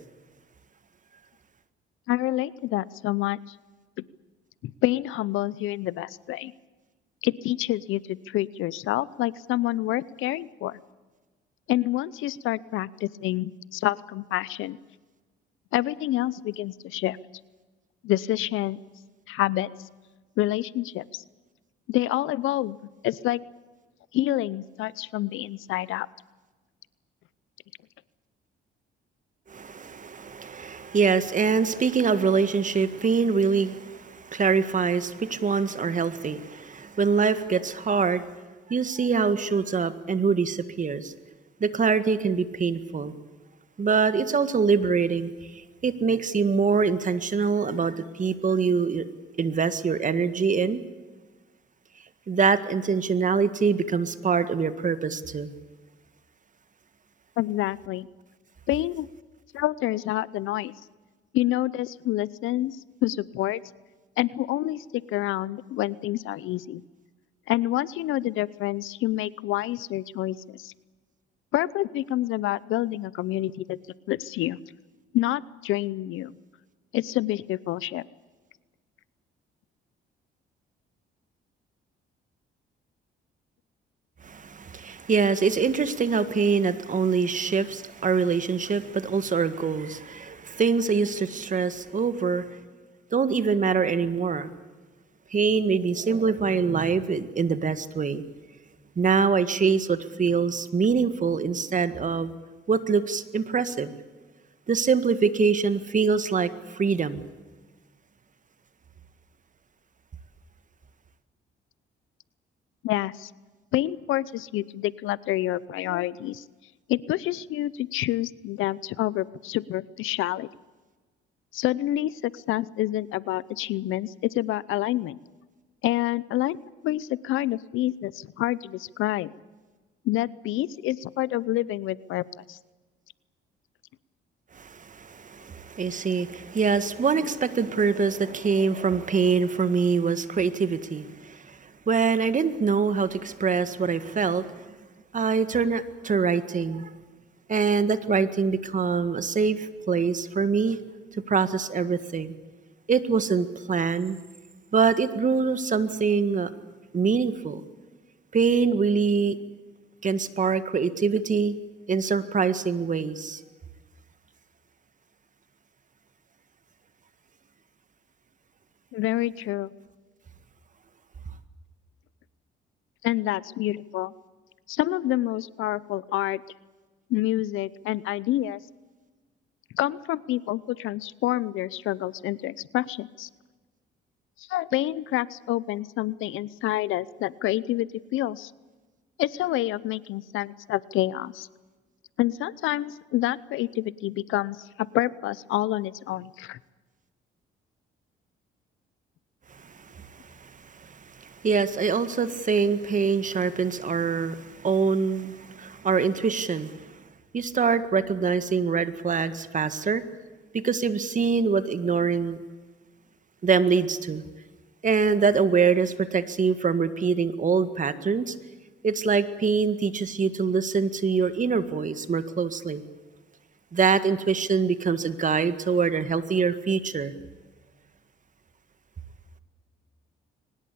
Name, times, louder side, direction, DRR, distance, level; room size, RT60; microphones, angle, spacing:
voice 1, 2.1-3.6 4.6-6.5 7.2-10.8 11.7-14.8 15.7-17.2 18.0-18.8 19.3-19.7 20.4-21.2 21.9-22.8 23.0-23.4 24.1-26.1 57.4-58.1 58.7-59.1 59.5-60.7 61.3-62.8 63.0-63.6 64.2-66.8 67.5-70.7 71.5-73.8 74.1-74.6 75.1-76.4 76.9-78.0 112.8-113.3 113.7-116.4 116.9-120.5 121.5-125.2 125.8-126.6 126.8-129.3 130.0-132.2 132.5-132.6 168.9-169.7 173.0-174.1 174.7-176.4 177.1-178.6 179.7-183.3 184.4-188.5 189.2-191.5 192.2-196.6, left 15 dB, 85° left, 21 dB, 0.7 m, -27 dB
voice 2, 29.5-38.3 38.7-41.1 41.6-43.1 43.8-45.3 45.6-49.1 49.4-50.8 52.3-55.5 84.2-92.4 93.1-94.5 95.3-98.2 99.0-102.4 102.7-103.9 104.7-107.2 134.5-144.7 145.1-146.9 147.5-150.8 151.3-152.4 152.9-154.2 154.7-156.5 156.9-157.6 158.3-159.4 160.0-161.6 161.9-163.4 199.6-206.8 207.3-210.0 210.5-212.4 213.4-214.2 214.8-218.4 218.8-222.8 223.7-227.1, right 5 dB, 40° right, 12 dB, 1.8 m, -24 dB
23.5 x 20.0 x 8.6 m, 1.3 s
cardioid pair, 90°, 20 cm